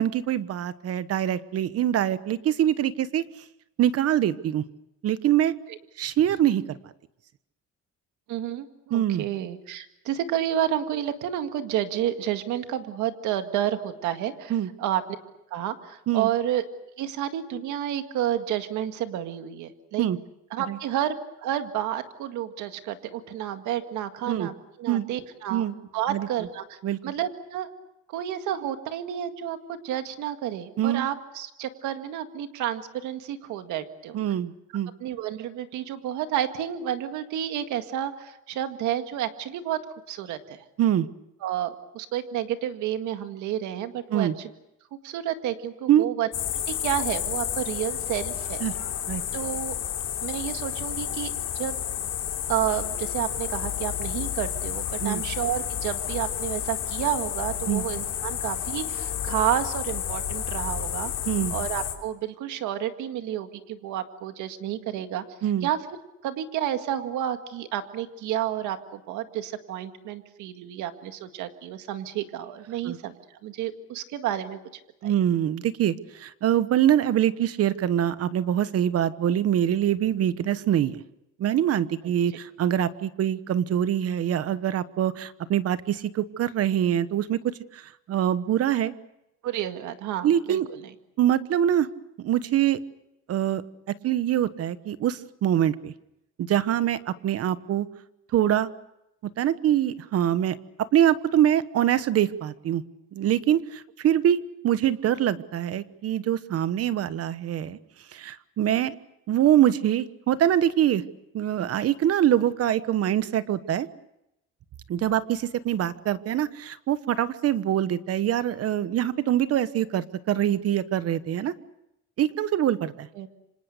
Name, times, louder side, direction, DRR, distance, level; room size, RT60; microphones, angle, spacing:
voice 1, 0.0-3.2 3.8-4.6 5.0-5.5 6.0-6.8 8.9-9.3 14.5-14.7 16.1-16.3 20.0-20.2 20.7-20.8 24.3-24.5 24.9-25.1 25.5-25.7 26.1-26.3 26.8-27.0 30.8-31.1 34.1-34.9 40.8-41.1 44.1-44.3 45.9-46.0 48.6-48.7 49.1-49.2 55.0-55.2 57.7-57.9 61.3-61.6 65.4-65.7 72.8-73.0 75.0-81.0 81.4-88.9 90.2-90.7 91.2-91.9 92.2-92.8 93.3-93.6 93.9-95.9 96.4-97.9 98.3-98.7 99.2-102.8 103.1-107.8 108.1-108.9 109.3-111.0 111.3-113.9 114.9-121.5 122.2-123.1, right 11 dB, 55° right, 14 dB, 1.1 m, -24 dB
voice 2, 8.3-14.5 14.8-15.0 15.5-16.6 17.0-20.1 20.5-25.7 25.9-27.7 28.1-34.2 35.0-39.8 40.1-40.6 41.4-44.5 45.0-46.3 46.7-48.6 49.3-49.7 50.2-51.8 52.5-61.1 61.5-65.2 65.6-65.8 66.2-74.6 75.0-75.1 82.0-82.1 89.4-90.8 123.2-123.3, right 11 dB, 85° right, 8 dB, 2.0 m, -30 dB
sound 1, 46.3-61.9, left 10 dB, 55° left, 3.7 m, -31 dB
28.0 x 26.0 x 6.6 m, 0.87 s
cardioid pair, 145°, 29 cm